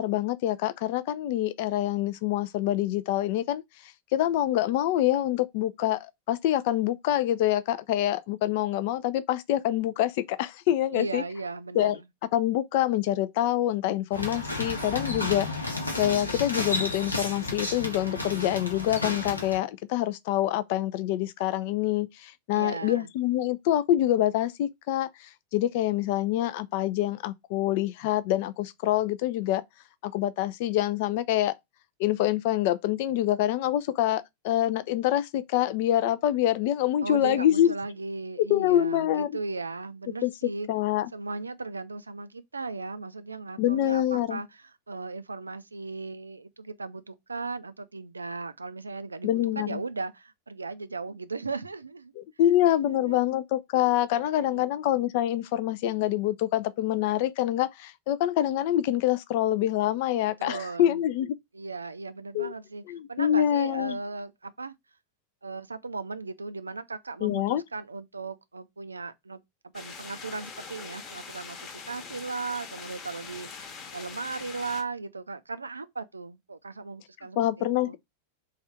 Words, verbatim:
Banget ya, Kak, karena kan di era yang di semua serba digital ini kan, kita mau nggak mau ya untuk buka, pasti akan buka gitu ya, Kak, kayak bukan mau nggak mau tapi pasti akan buka sih, Kak, iya nggak Iya sih? iya, bener. Dan akan buka mencari tahu entah informasi, kadang juga kayak kita juga butuh informasi itu juga untuk kerjaan juga kan, Kak, kayak kita harus tahu apa yang terjadi sekarang ini. Nah, Iya. biasanya itu aku juga batasi, Kak. Jadi kayak misalnya apa aja yang aku lihat dan aku scroll gitu juga aku batasi, jangan sampai kayak info-info yang nggak penting juga kadang aku suka, eee, not interest sih, Kak, biar apa, biar dia nggak Oh, muncul dia lagi nggak sih. muncul lagi. Iya, Iya, bener. gitu ya. Bener Itu sih, sih, Kak. semuanya tergantung sama kita ya, maksudnya ngaturnya Bener. apakah, eee, informasi itu kita butuhkan atau tidak. Kalau misalnya nggak dibutuhkan, ya Bener. udah pergi aja jauh gitu. Iya, bener banget tuh, Kak. Karena kadang-kadang kalau misalnya informasi yang nggak dibutuhkan tapi menarik kan, Kak, itu kan kadang-kadang bikin kita scroll lebih lama ya, Kak, iya Betul. nggak sih? Iya iya, bener banget sih. Pernah nggak sih, Iya. eee, apa, eee, satu momen gitu di mana Kakak Iya. memutuskan untuk, eee, punya not apa, pengaturan seperti ini ya, semacam notifikasi lah, nggak boleh taruh di, eee, lemari lah gitu, Kak, karena apa tuh kok Kakak memutuskan Wah, seperti pernah itu?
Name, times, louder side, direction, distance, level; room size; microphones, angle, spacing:
voice 1, 0.0-3.6 4.1-11.2 11.7-12.0 12.3-29.6 30.0-31.5 32.0-37.7 38.4-39.3 40.2-40.3 40.7-41.1 43.6-44.4 49.2-49.8 52.2-61.4 62.3-62.5 62.9-64.0 67.2-67.6 77.4-78.0, left 12 dB, 50° left, 0.3 m, -26 dB
voice 2, 10.9-12.1 22.5-23.1 37.0-40.7 41.1-52.1 52.8-53.2 54.2-54.7 60.4-61.0 61.5-64.7 65.4-69.4 69.7-78.0, right 3 dB, 80° right, 0.3 m, -37 dB
sound 1, 14.1-19.6, left 2 dB, 80° left, 0.8 m, -32 dB
sound 2, 69.7-74.8, left 5 dB, 30° left, 0.9 m, -43 dB
3.2 x 2.3 x 4.2 m
figure-of-eight pair, 90°, 0 cm